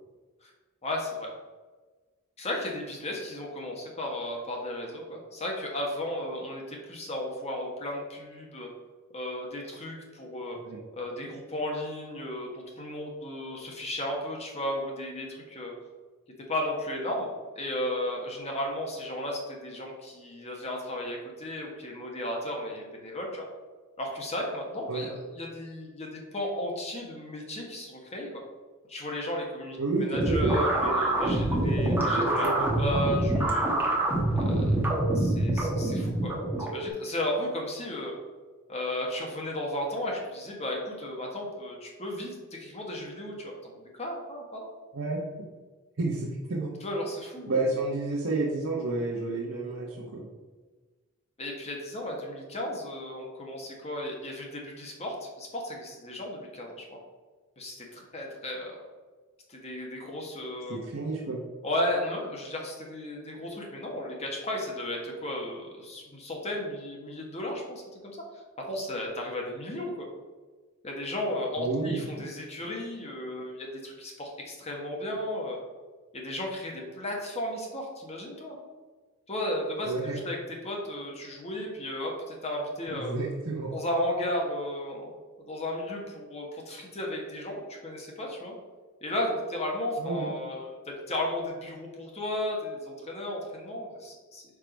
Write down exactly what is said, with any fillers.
Ouais, c'est vrai. C'est vrai qu'il y a des business qui ont commencé par, heu, par des réseaux, quoi. C'est vrai qu'avant, heu, on était plus à revoir, heu, plein de pubs, heu, des trucs pour, heu Mmh. heu, des groupes en ligne, heu, dont tout le monde, heu, se fichait un peu, tu vois? Ou des des trucs, heu, qui étaient pas non plus énormes et heu, généralement, ces gens-là, c'était des gens qui faisaient un travail à côté ou qui étaient modérateurs, mais bénévoles, tu vois? Alors que c'est vrai que maintenant, bah, il y Oui. a il y a des il y a des pans entiers de métiers qui se sont créés, quoi. Tu vois les gens, les community Oui, oui, tout à fait. managers, les les gé les les gestionnaires de page, heu heu, c'est c'est c'est fou, quoi. Tu imagines? C'est un peu comme si, heu heu, tu revenais dans vingt ans et je te disais: «Bah, écoute, heu, maintenant on peut tu peux vivre techniquement des jeux vidéo», tu vois? Tu en «Quoi? Quoi? Pardon?» Ouais, exactement. Tu vois, genre, c'est fou. Bah, si on me disait ça il y a dix ans, j'aurais j'aurais eu la même réaction, quoi. Et puis il y a dix ans, ouais, deux mille quinze, heu, on commençait quoi? Il y avait le début de l'e-sport. L'e-sport, ça existait déjà en deux mille quinze, hein, je crois. Mais c'était très, très, heu, c'était des des grosses, heu C'était très niche, quoi. ouais, non, je veux dire, c'était des des gros trucs, mais non, les cash prize, ça devait être quoi, heu, s une centaine, mi milliers de dollars, je pense, un truc comme ça. Maintenant, ça tu arrives à des millions, quoi. Il y a des gens, heu, Oui, entiers, ils oui. font des écuries, heu, il y a des trucs qui se portent extrêmement bien, heu, il y a des gens qui créent des plateformes e-sport, tu imagines toi? Toi, heu, de base, tu étais Ouais, juste avec tes potes, heu, tu jouais, puis, heu, hop, tu étais invité, heu, exactement. dans un hangar, heu, dans un milieu pour, heu, pour te friter avec des gens que tu connaissais pas, tu vois? Et là, littéralement, Oui, oui. enfin, heu, tu as littéralement des bureaux pour toi, tu as des entraîneurs, entraînements, c'est c'est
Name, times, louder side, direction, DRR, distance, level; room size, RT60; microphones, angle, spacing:
voice 1, 0.8-1.3 2.4-8.7 9.1-10.6 10.9-15.7 16.5-23.5 24.0-28.3 28.9-32.5 32.8-33.7 34.3-34.8 35.1-38.1 38.7-44.7 46.8-47.5 51.4-57.0 57.6-58.8 59.5-60.8 61.6-68.2 68.6-70.1 70.8-75.6 76.1-78.6 79.3-80.4 80.6-83.1 83.7-85.1 85.4-88.5 89.0-94.4, left 1 dB, 30° left, 0 dB, 1.1 m, -34 dB
voice 2, 29.8-30.5 31.8-32.7 44.9-45.2 46.0-46.7 47.5-50.3 60.7-61.4 71.6-72.2 79.9-80.2 82.9-83.7 90.0-90.3, right 3 dB, 70° right, -4 dB, 1.0 m, -30 dB
sound 1, 30.1-36.9, right 1 dB, 10° right, 1.2 m, -26 dB
4.9 x 4.7 x 5.1 m, 1.3 s
head